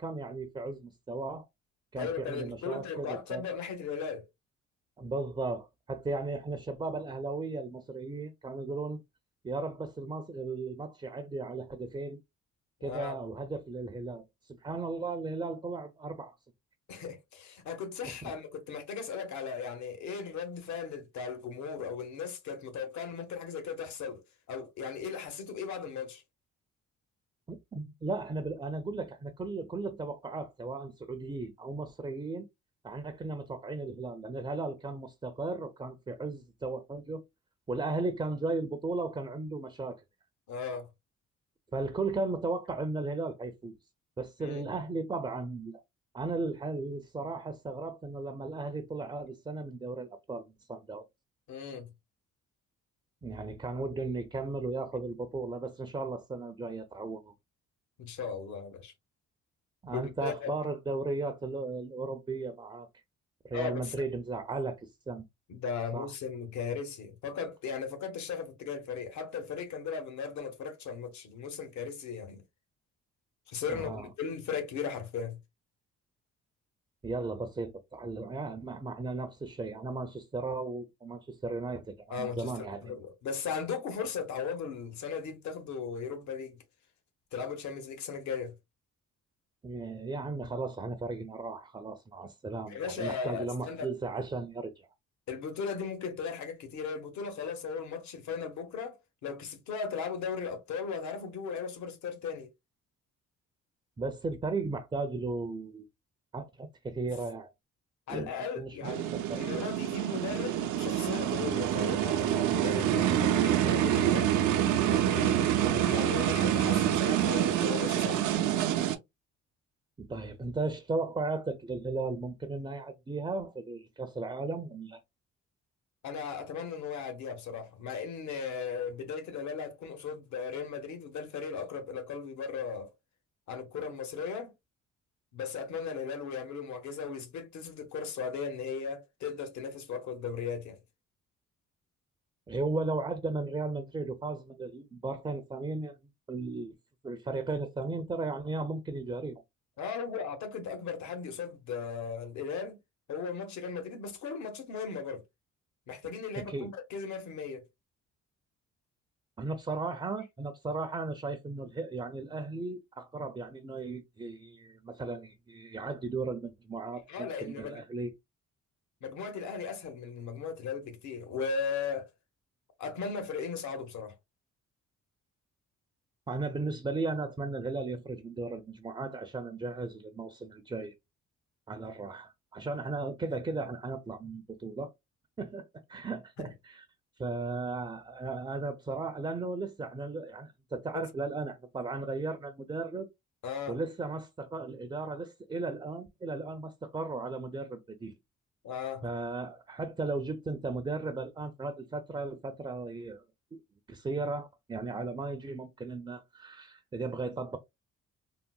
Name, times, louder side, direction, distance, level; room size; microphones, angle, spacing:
voice 1, 0.0-1.5 1.9-3.4 5.0-9.0 9.4-12.2 12.8-16.3 18.0-18.3 27.5-32.5 32.8-37.2 37.7-40.0 41.7-43.7 44.2-45.8 46.1-51.0 53.2-57.3 59.8-62.9 63.4-65.2 65.9-66.1 73.7-74.1 77.0-83.0 89.6-94.9 104.0-105.9 106.3-107.5 108.1-109.6 120.0-125.0 142.5-146.0 146.3-146.8 147.0-149.4 156.4-156.7 159.4-168.1 176.3-180.9 181.7-184.9 185.4-186.9 187.2-193.1 193.7-198.1 199.0-203.2 203.5-203.6 203.9-207.6, right 3 dB, 15° right, 0.4 m, -36 dB
voice 2, 1.9-4.3 12.8-13.2 16.9-24.2 24.5-26.2 40.5-40.9 44.4-44.7 51.5-51.9 58.0-58.9 59.9-60.5 63.5-63.9 65.5-72.4 73.5-75.4 82.1-82.5 82.8-86.6 87.3-88.6 92.7-93.9 95.3-102.5 107.0-107.2 108.1-109.0 109.3-114.3 114.8-118.2 126.0-132.9 133.5-134.5 135.3-140.8 149.8-152.8 153.1-155.2 155.9-157.6 167.1-167.8 169.0-172.1 172.8-174.1 186.4-186.5 190.9-191.0 193.4-193.8 198.6-199.0, left 6 dB, 70° left, 0.9 m, -37 dB
sound 1, 108.8-119.0, right 11 dB, 80° right, 0.6 m, -27 dB
3.8 x 2.0 x 2.3 m
cardioid pair, 90°, 30 cm